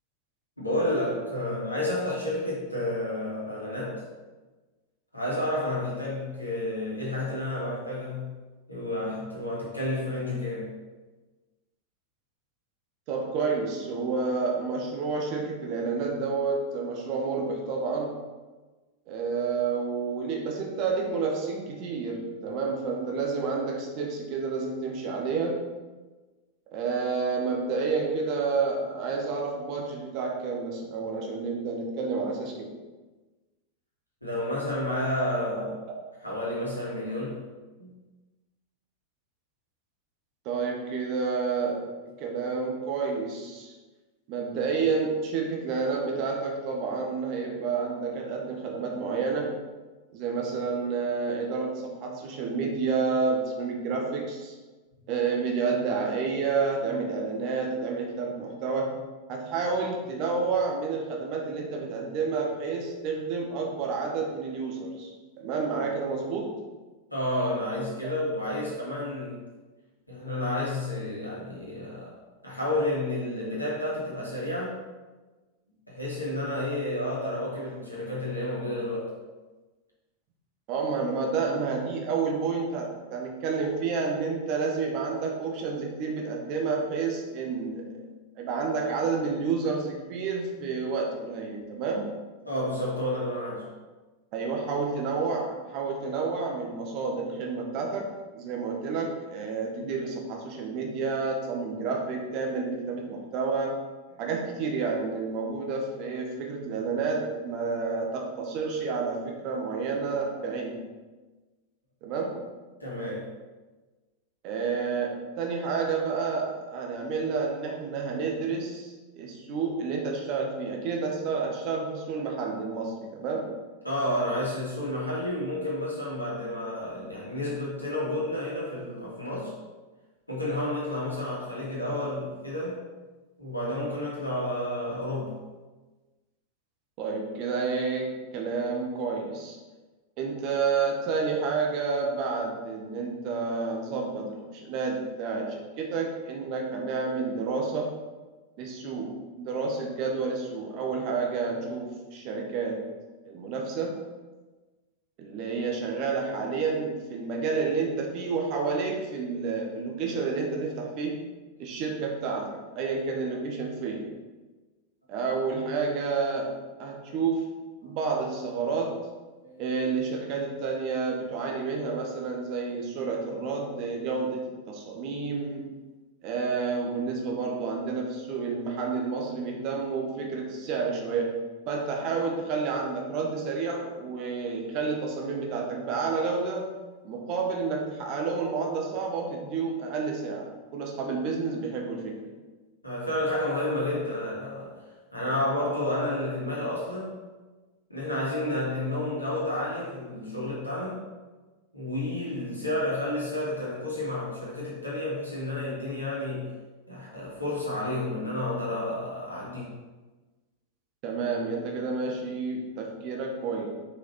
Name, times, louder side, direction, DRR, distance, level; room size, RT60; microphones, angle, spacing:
voice 1, 0.6-4.0 5.1-8.3 8.7-10.7 34.2-35.7 36.2-37.4 37.8-37.9 55.0-55.1 67.1-69.4 70.1-72.1 72.4-74.7 75.9-79.1 92.5-93.6 112.8-113.2 123.8-129.5 130.3-132.8 133.4-135.4 167.8-167.9 169.4-169.7 192.8-194.8 195.1-197.2 197.9-201.0 201.7-206.5 206.9-209.7, left 1 dB, 85° left, -6 dB, 2.6 m, -30 dB
voice 2, 13.1-18.2 19.1-25.6 26.7-32.7 35.6-36.0 40.4-43.7 44.3-49.6 50.1-54.5 55.1-59.0 59.3-66.5 80.7-88.0 88.4-92.1 94.3-98.1 98.3-103.7 104.2-110.8 112.0-112.4 114.4-123.5 137.0-139.6 140.2-147.9 148.6-149.1 149.4-152.8 153.2-154.0 155.2-161.2 161.6-164.1 165.1-167.4 167.8-168.9 169.6-175.7 176.2-181.3 181.7-186.7 187.0-192.3 211.0-213.7, right 4 dB, 40° right, 1 dB, 1.5 m, -30 dB
6.5 x 6.5 x 4.3 m, 1.2 s
figure-of-eight pair, 90°, 0 cm